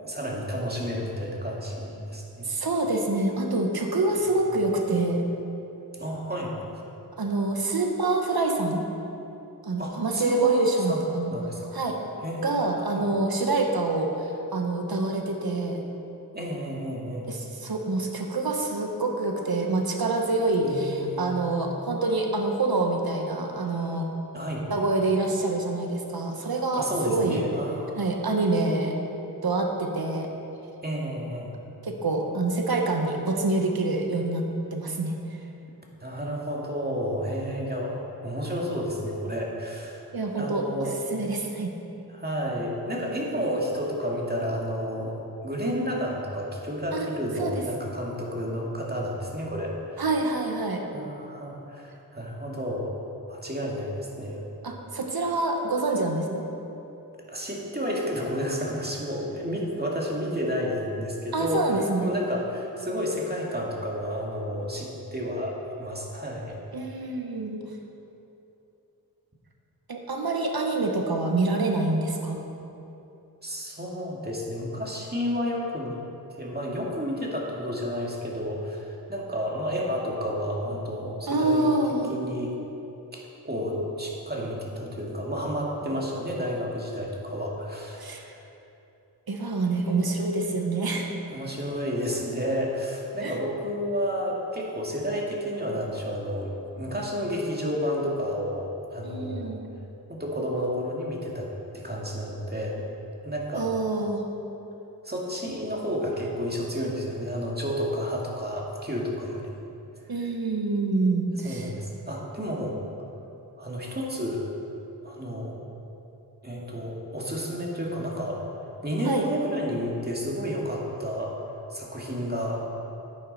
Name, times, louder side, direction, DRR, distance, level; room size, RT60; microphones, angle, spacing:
voice 1, 0.0-2.5 4.5-4.6 5.9-6.5 9.8-10.6 10.9-11.0 11.3-11.7 12.2-13.0 16.3-17.3 20.6-21.4 24.3-24.6 26.7-28.0 30.8-31.6 36.0-40.0 40.3-40.9 42.1-45.1 45.4-50.0 50.9-52.9 53.3-54.4 57.3-66.6 73.4-76.0 76.4-81.7 82.1-82.5 83.1-88.4 89.8-90.1 91.3-99.5 100.1-101.5 101.7-102.8 103.2-103.7 105.0-109.6 110.2-110.3 111.4-112.8 113.6-114.4 115.0-115.6 116.4-118.4 118.8-121.4 121.7-122.6, equal, 25° right, -3 dB, 2.1 m, -31 dB
voice 2, 2.4-5.2 7.2-8.8 9.6-11.3 11.7-12.0 12.4-15.8 17.3-24.1 24.7-27.4 28.0-29.0 29.4-30.3 31.8-34.4 34.7-35.4 40.1-41.7 46.9-47.1 47.4-47.6 50.0-50.8 54.6-56.5 61.3-62.1 66.7-67.6 69.9-72.4 81.3-82.1 88.0-88.2 89.3-91.1 93.2-93.3 99.0-99.6 103.5-104.2 110.1-111.7 119.0-119.3, right 2 dB, 75° right, 2 dB, 1.2 m, -26 dB
10.0 x 9.3 x 4.2 m, 2.9 s
wide cardioid pair, 40°, 37 cm